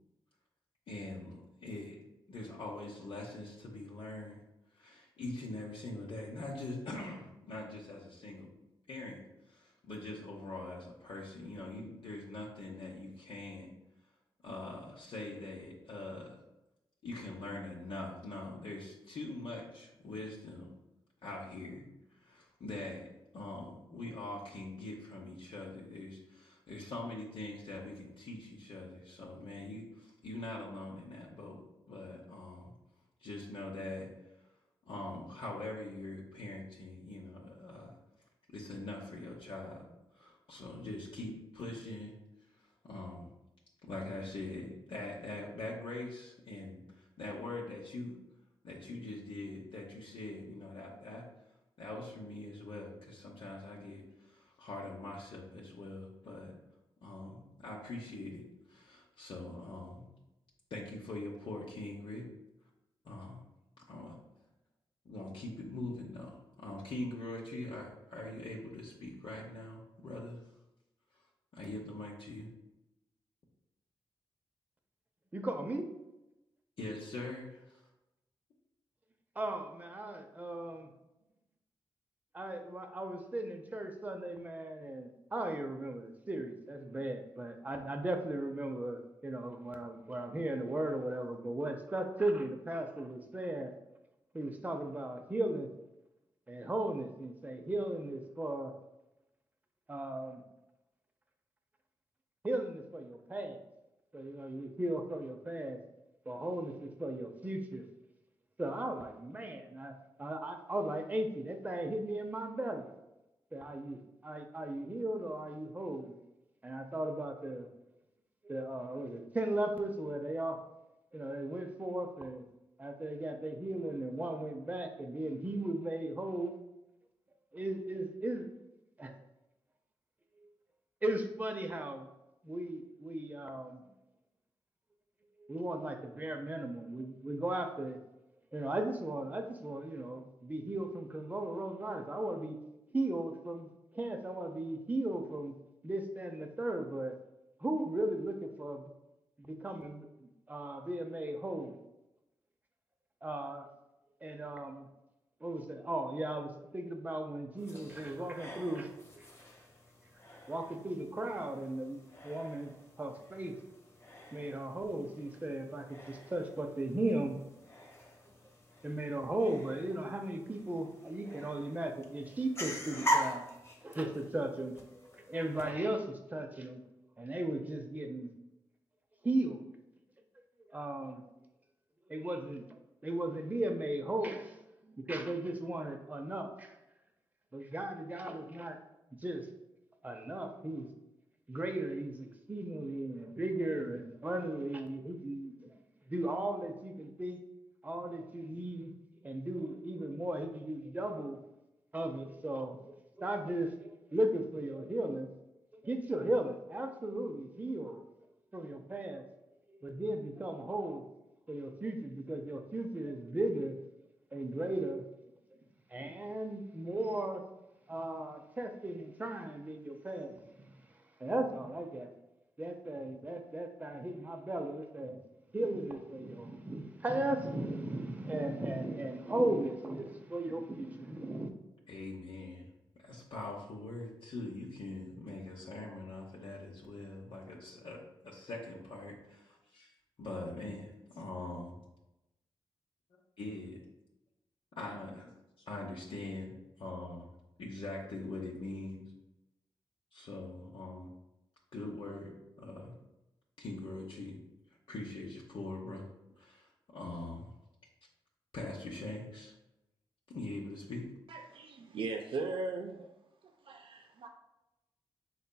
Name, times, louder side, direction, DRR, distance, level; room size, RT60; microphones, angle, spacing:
voice 1, 0.9-2.0 2.3-4.4 4.7-8.5 8.9-13.7 14.4-16.4 17.0-20.7 21.2-32.7 33.2-34.1 34.9-38.0 38.5-39.9 40.1-42.2 42.8-43.3 43.8-48.2 48.6-51.3 51.8-56.5 57.0-60.1 60.7-62.3 63.0-63.4 63.9-64.2 65.0-70.4 71.5-72.5 76.8-77.8 231.9-232.7 233.0-239.9 240.2-241.8 243.4-243.8 244.8-245.3 245.6-247.3 247.6-249.0 250.1-251.1 251.7-252.9 253.6-254.4 254.9-256.1 256.4-257.5 258.5-259.5 260.3-261.1, left 2 dB, 70° left, -3 dB, 0.8 m, -43 dB
voice 2, 75.3-75.9 79.4-80.9 82.3-93.7 94.3-95.7 96.5-98.7 99.9-100.4 102.4-103.6 104.1-105.8 106.3-107.9 108.6-112.9 113.5-116.2 116.6-117.7 118.4-120.6 121.1-122.5 122.8-126.5 127.5-128.5 129.0-129.1 131.0-132.1 132.4-133.8 135.4-138.0 138.5-142.6 142.9-145.5 145.8-147.2 147.6-148.9 149.4-151.8 153.2-153.7 154.2-154.9 155.4-159.3 160.5-163.6 164.3-167.4 168.8-173.5 173.8-174.8 175.3-176.8 177.2-178.3 179.2-179.7 180.7-181.2 182.1-186.8 187.5-188.8 189.1-189.5 190.0-190.9 191.5-195.7 196.1-197.4 197.8-198.9 199.2-201.4 201.9-202.8 203.2-205.3 205.7-208.0 208.5-209.3 209.7-211.0 211.5-213.8 214.3-215.0 215.9-217.4 217.9-220.9 221.2-222.1 222.6-225.2 225.5-231.5, right 1 dB, 15° right, 4 dB, 0.5 m, -37 dB
sound 1, 157.6-175.7, right 1 dB, 30° left, 0.9 m, -43 dB
voice 3, 261.3-263.0 263.7-264.3, right 3 dB, 70° right, 4 dB, 0.4 m, -38 dB
5.4 x 4.0 x 2.2 m, 0.93 s
cardioid pair, 75°, 9 cm